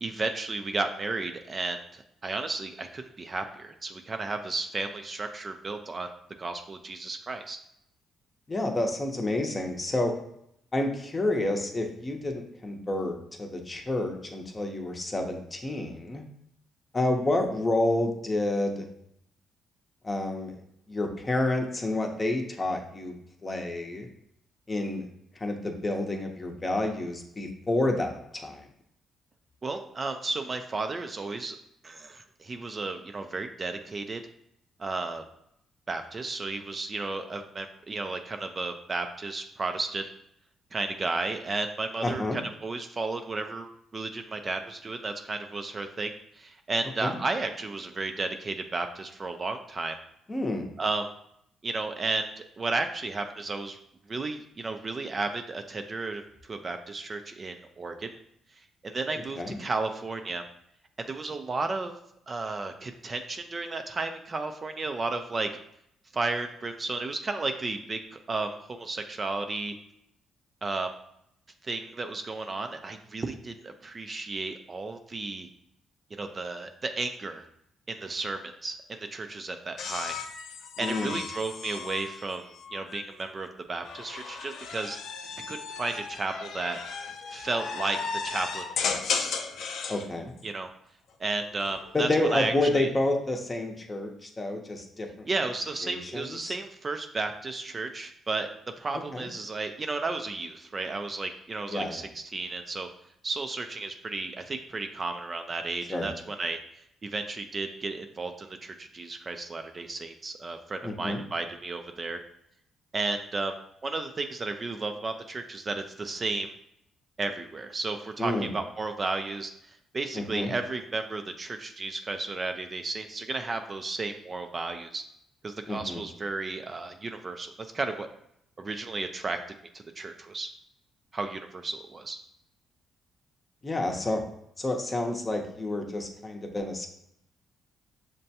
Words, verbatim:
eventually we got married, and I honestly I couldn't be happier. And so we kind of have this family structure built on the gospel of Jesus Christ. Yeah, that sounds amazing. So I'm curious if you didn't convert to the church until you were seventeen, uh, what role did um, your parents and what they taught you play in kind of the building of your values before that time? Well, um, so my father is always he was a you know very dedicated uh, Baptist. So he was you know a mem- you know like kind of a Baptist Protestant kind of guy, and my mother Uh-huh. kind of always followed whatever religion my dad was doing. That's kind of was her thing. And uh, Okay. I actually was a very dedicated Baptist for a long time. Hmm. Um, you know, and what actually happened is I was really, you know, really avid attender to a Baptist church in Oregon, and then I moved to Okay. California, and there was a lot of uh, contention during that time in California. A lot of like fire and brimstone. It was kind of like the big um, homosexuality um, thing that was going on, and I really didn't appreciate all the, you know, the the anger in the sermons in the churches at that time, and it really Hmm. drove me away from you know being a member of the Baptist church just because I couldn't find a chapel that felt like the chapel in Oregon, Okay. you know, and um, But that's they when were, I uh, were they actually both the same church though, just different yeah, it was the same it was the same congregations? First Baptist church, but the problem Okay. is is I you know, and I was a youth, right? I was like, you know, I was like Yeah, sixteen, and so soul searching is pretty I think pretty common around that age, and that's sure. when I eventually did get involved in the Church of Jesus Christ of Latter-day Saints. A friend of mine Mm-hmm. invited me over there, and um, one of the things that I really love about the church is that it's the same everywhere. So if we're talking about Mm. moral values, basically Mm-hmm. every member of the Church of Jesus Christ of Latter-day Saints, they're going to have those same moral values because the gospel is Mm-hmm. very uh, universal. That's kind of what originally attracted me to the church was how universal it was. Yeah, so so it sounds like you were just kind of in a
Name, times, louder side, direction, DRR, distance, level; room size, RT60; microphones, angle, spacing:
voice 1, 0.0-6.1 6.4-7.6 29.6-31.6 31.8-34.2 34.8-35.2 35.9-40.1 40.7-50.0 50.8-51.1 51.6-53.8 54.1-58.1 58.8-60.4 61.1-61.9 62.3-65.5 66.1-69.7 70.6-70.9 71.6-75.5 76.1-77.5 77.9-80.1 80.8-85.0 85.5-86.8 87.3-89.0 90.4-90.7 91.2-92.9 95.3-98.5 98.8-102.9 103.2-106.6 107.0-112.2 112.9-116.5 117.2-125.0 125.4-128.1 128.6-129.4 129.7-130.5 131.1-132.2, right 3 dB, 35° right, 6 dB, 0.3 m, -33 dB
voice 2, 8.5-10.2 10.7-16.2 16.9-18.9 20.0-20.6 20.9-23.2 23.4-24.1 24.7-25.1 25.4-28.7 42.0-42.4 47.0-47.1 50.3-50.7 59.4-59.6 80.8-81.2 89.9-90.3 91.9-95.3 95.8-96.5 99.1-99.3 101.7-102.0 105.9-106.1 110.8-111.2 118.2-118.5 120.1-120.5 125.7-126.0 133.6-134.2 134.6-136.9, left 2 dB, 25° left, 4 dB, 0.7 m, -29 dB
sound 1, 79.8-83.0 83.8-90.1 91.5-92.0, left 5 dB, 70° left, 0.4 m, -35 dB
6.4 x 2.2 x 2.7 m, 0.75 s
cardioid pair, 90°, 0 cm